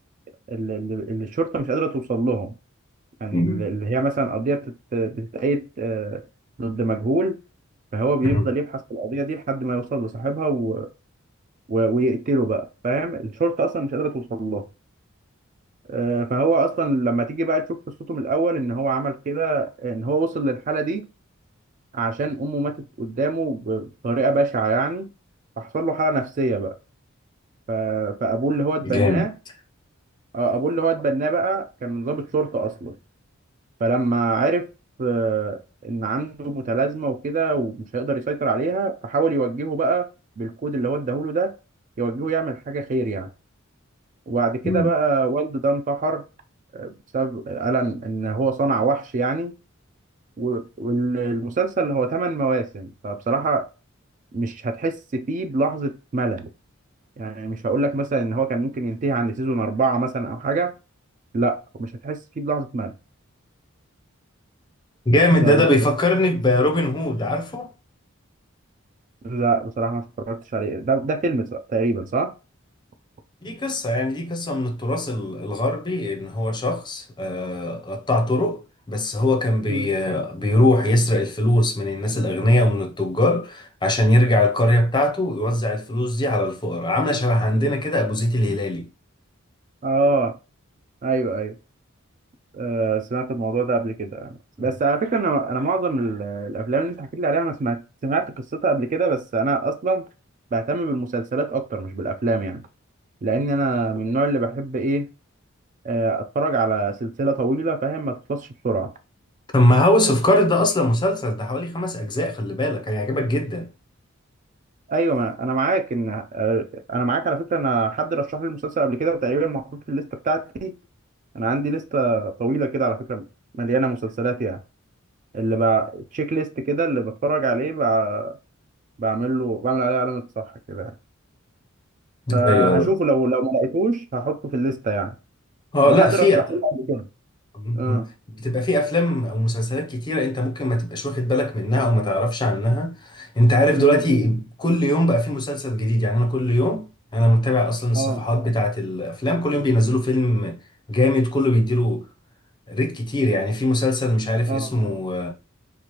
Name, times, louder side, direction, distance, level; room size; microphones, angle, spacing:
voice 1, 0.5-2.5 3.2-6.2 6.6-7.4 7.9-10.9 11.7-14.7 15.9-21.1 21.9-25.1 25.6-26.7 27.7-29.3 30.3-33.0 33.8-34.7 35.0-40.1 40.4-41.5 42.0-43.3 44.3-46.2 46.7-49.5 50.4-53.7 54.3-56.5 57.2-60.7 61.3-62.9 65.4-65.7 69.2-72.3 79.7-79.9 89.8-90.4 91.0-91.6 92.5-100.0 100.5-102.6 103.2-105.1 105.8-108.9 114.9-120.7 121.3-123.2 123.6-124.6 125.3-128.3 129.0-130.9 132.3-135.2 135.9-136.6 136.9-137.1 137.8-138.1 143.7-144.0 148.0-148.2 154.5-154.7, right 3 dB, 35° right, 0.3 m, -24 dB
voice 2, 3.3-3.7 8.2-8.5 28.8-29.3 44.6-44.9 65.1-67.7 73.4-78.6 78.9-88.9 109.5-113.7 132.3-132.9 135.7-136.5 137.5-146.9 147.1-150.6 150.9-152.0 152.7-155.3, left 1 dB, 20° left, 0.5 m, -21 dB
3.1 x 2.4 x 2.9 m
head